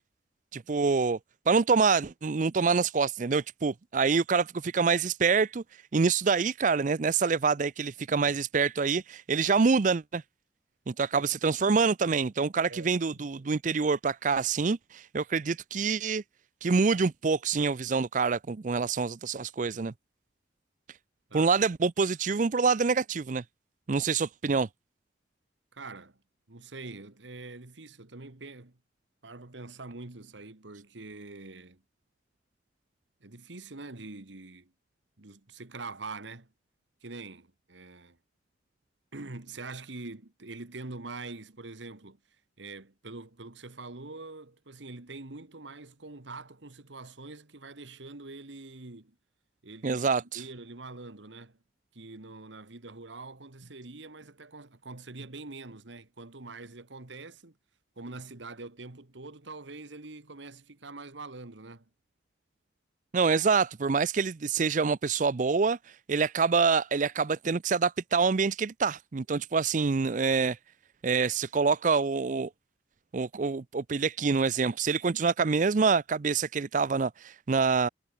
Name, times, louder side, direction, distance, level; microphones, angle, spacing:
voice 1, 0.5-1.2 1.5-5.6 5.9-10.2 10.9-16.2 16.6-19.9 21.3-23.4 23.9-24.7 49.8-50.4 63.1-70.6 71.0-72.5 73.1-77.9, right 5 dB, 45° right, 0.5 m, -26 dB
voice 2, 12.7-13.5 21.3-21.5 25.7-26.2 26.5-28.8 29.2-31.8 33.2-34.7 35.2-36.5 37.0-38.2 39.1-42.2 42.6-49.1 49.6-51.6 51.9-57.6 58.0-61.8, right 3 dB, 80° right, 1.7 m, -44 dB
head